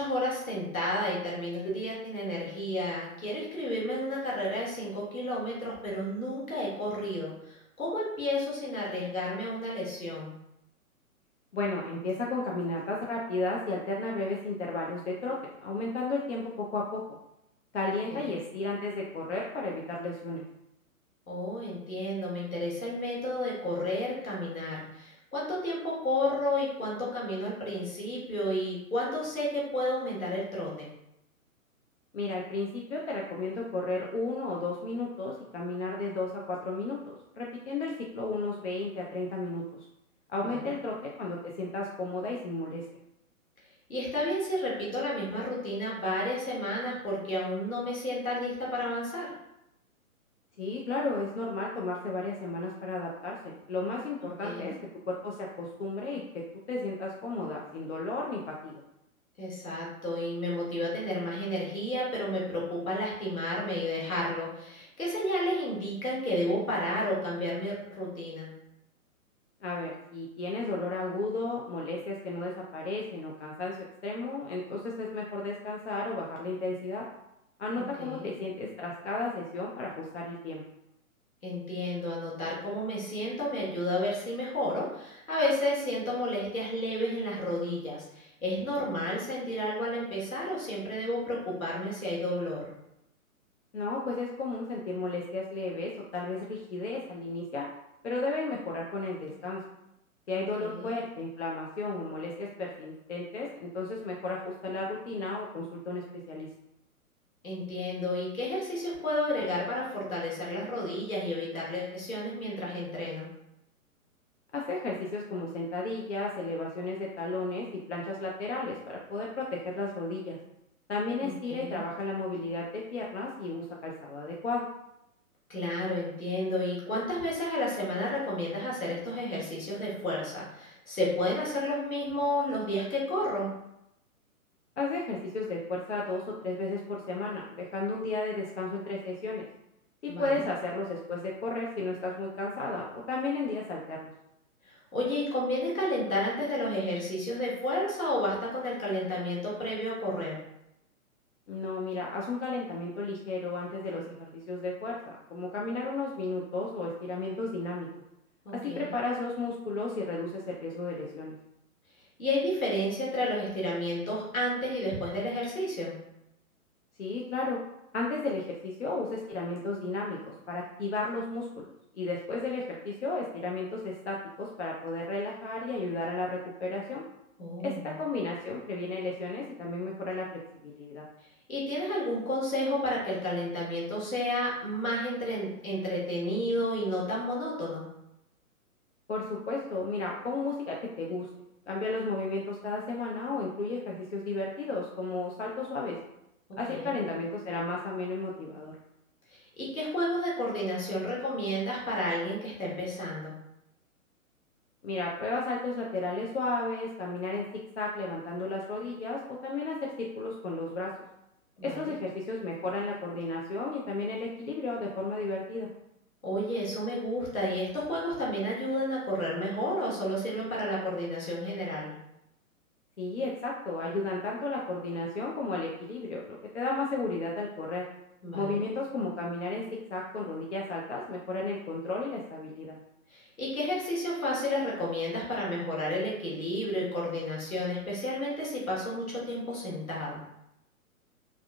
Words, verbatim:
horas sentada y termino el día sin energía. Quiero inscribirme en una carrera de cinco kilómetros, pero nunca he corrido. ¿Cómo empiezo sin arriesgarme a una lesión? Bueno, empieza con caminatas rápidas y alterna breves intervalos de trote, aumentando el tiempo poco a poco. Ok. Calienta y estira antes de correr para evitar lesiones. Oh, entiendo. Me interesa el método de correr, caminar. ¿Cuánto tiempo corro y cuánto camino al principio? ¿Y cuándo sé que puedo aumentar el trote? Mira, al principio te recomiendo correr uno o dos minutos y caminar de dos a cuatro minutos, repitiendo el ciclo unos veinte a treinta minutos. Aumenta el Vale. trote cuando te sientas cómoda y sin molestia. Y está bien si repito la misma rutina varias semanas porque aún no me sienta lista para avanzar. Sí, claro, es normal tomarse varias semanas para adaptarse. Lo más Ok, importante es que tu cuerpo se acostumbre y que tú te sientas cómoda, sin dolor ni fatiga. exacto. Y me motiva a tener más energía, pero me preocupa lastimarme y dejarlo. ¿Qué señales indican que debo parar o cambiar mi rutina? A ver, si tienes dolor agudo, molestias que no desaparecen o cansancio extremo, entonces es mejor descansar o bajar la intensidad. Anota Ok, cómo te sientes tras cada sesión para ajustar el tiempo. entiendo. Anotar cómo me siento me ayuda a ver si mejoro. A veces siento molestias leves en las rodillas. ¿Es normal sentir algo al empezar o siempre debo preocuparme si hay dolor? No, pues es común sentir molestias leves o tal vez rigidez al iniciar, pero deben mejorar con el descanso. Si hay Ok. dolor fuerte, inflamación o molestias persistentes, entonces mejor ajusta la rutina o consulta a un especialista. Entiendo. ¿Y qué ejercicios puedo agregar para fortalecer las rodillas y evitar lesiones mientras entreno? Hace ejercicios como sentadillas, elevaciones de talones y planchas laterales para poder proteger las rodillas. También estira y Ok. trabaja la movilidad de piernas y usa calzado adecuado. Claro, entiendo. ¿Y cuántas veces a la semana recomiendas hacer estos ejercicios de fuerza? ¿Se pueden hacer los mismos los días que corro? Haz ejercicios de fuerza dos o tres veces por semana, dejando un día de descanso entre sesiones. Sí puedes Vale. hacerlos después de correr si no estás muy cansada o también en días alternos. Oye, ¿y conviene calentar antes de los ejercicios de fuerza o basta con el calentamiento previo a correr? No, mira, haz un calentamiento ligero antes de los ejercicios de fuerza, como caminar unos minutos o estiramientos dinámicos. Ok. Así preparas los músculos y reduces el riesgo de lesiones. ¿Y hay diferencia entre los estiramientos antes y después del ejercicio? Sí, claro. Antes del ejercicio usa estiramientos dinámicos para activar los músculos y después del ejercicio estiramientos estáticos para poder relajar y ayudar a la recuperación. Esta Oh. combinación previene lesiones y también mejora la flexibilidad. ¿Y tienes algún consejo para que el calentamiento sea más entre- entretenido y no tan monótono? Por supuesto, mira, pon música que te guste, cambia los movimientos cada semana o incluye ejercicios divertidos como saltos suaves. Ok. Así el calentamiento será más ameno y motivador. ¿Y qué juegos de coordinación recomiendas para alguien que está empezando? Mira, prueba saltos laterales suaves, caminar en zigzag levantando las rodillas o también hacer círculos con los brazos. Estos Vale. ejercicios mejoran la coordinación y también el equilibrio de forma divertida. Oye, eso me gusta. ¿Y estos juegos también ayudan a correr mejor o solo sirven para la coordinación general? Sí, exacto, ayudan tanto a la coordinación como al equilibrio, lo que te da más seguridad al correr. Vale. Movimientos como caminar en zigzag con rodillas altas mejoran el control y la estabilidad. ¿Y qué ejercicios fáciles recomiendas para mejorar el equilibrio y coordinación, especialmente si paso mucho tiempo sentado?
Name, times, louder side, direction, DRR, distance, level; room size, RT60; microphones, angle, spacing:
voice 1, 0.0-10.3 18.1-18.4 21.3-30.9 40.4-40.7 43.9-49.3 54.4-54.8 59.4-68.5 78.0-78.3 81.4-92.7 100.3-100.9 107.4-113.3 121.2-121.8 125.5-133.5 140.1-140.4 144.6-150.3 158.4-159.0 162.2-165.9 177.4-177.9 181.5-187.8 196.7-196.9 199.3-203.3 211.6-211.9 216.2-221.9 228.2-228.6 233.1-240.2, left 1 dB, 70° left, -5 dB, 1.4 m, -32 dB
voice 2, 11.5-17.2 17.7-20.4 32.1-39.6 40.3-42.8 50.6-54.8 55.0-58.7 69.6-73.8 74.0-77.0 77.6-80.6 93.7-97.7 98.0-99.6 100.3-106.5 114.5-120.4 120.9-124.7 134.8-139.4 140.0-144.1 151.5-157.9 158.8-161.4 167.0-167.6 167.9-171.7 171.9-177.0 177.6-180.3 180.6-181.0 189.1-191.3 191.7-196.0 196.6-198.8 204.8-207.4 207.8-210.9 211.6-215.7 223.0-227.8 228.3-229.6 229.9-232.8, left 3 dB, 55° left, -2 dB, 0.5 m, -33 dB
3.4 x 2.5 x 2.2 m, 0.82 s
figure-of-eight pair, 125°, 43 cm